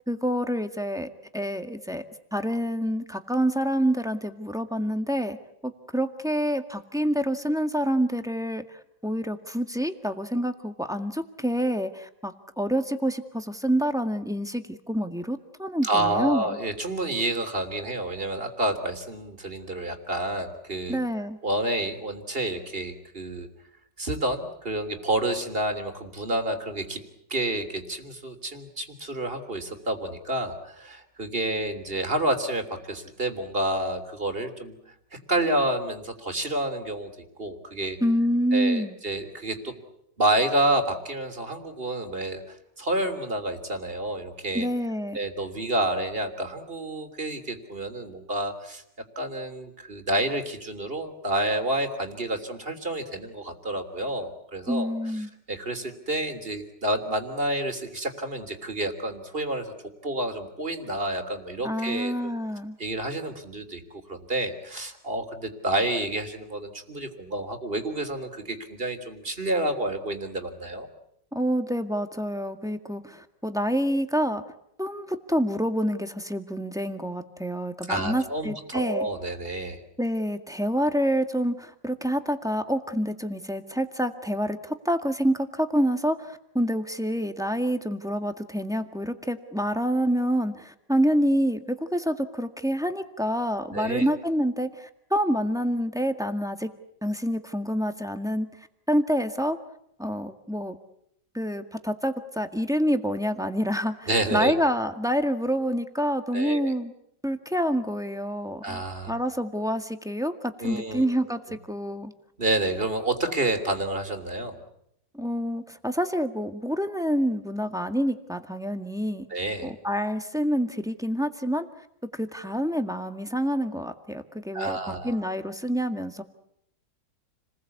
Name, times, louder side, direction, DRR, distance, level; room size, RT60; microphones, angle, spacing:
voice 1, 0.1-2.0 2.3-5.4 5.6-16.6 20.9-21.4 38.0-39.0 44.5-45.2 54.7-55.3 61.6-62.8 71.3-74.4 74.8-79.1 80.0-96.7 97.0-98.5 98.9-99.6 100.0-100.8 101.3-106.9 107.2-112.1 115.1-119.3 119.6-121.7 122.1-126.2, equal, ahead, 7 dB, 1.7 m, -27 dB
voice 2, 15.8-21.0 21.4-23.5 24.0-27.0 27.3-34.7 35.3-37.1 37.4-38.0 38.5-39.7 40.2-44.7 45.1-48.8 49.2-54.9 55.5-59.7 60.0-62.3 62.8-70.9 77.9-79.8 93.7-94.0 104.1-104.5 106.3-106.7 108.6-109.1 110.6-111.0 112.4-114.6 119.3-119.7 124.5-125.2, right 1 dB, 30° right, 7 dB, 3.4 m, -29 dB
30.0 x 21.0 x 8.4 m, 0.75 s
omnidirectional pair, 1.9 m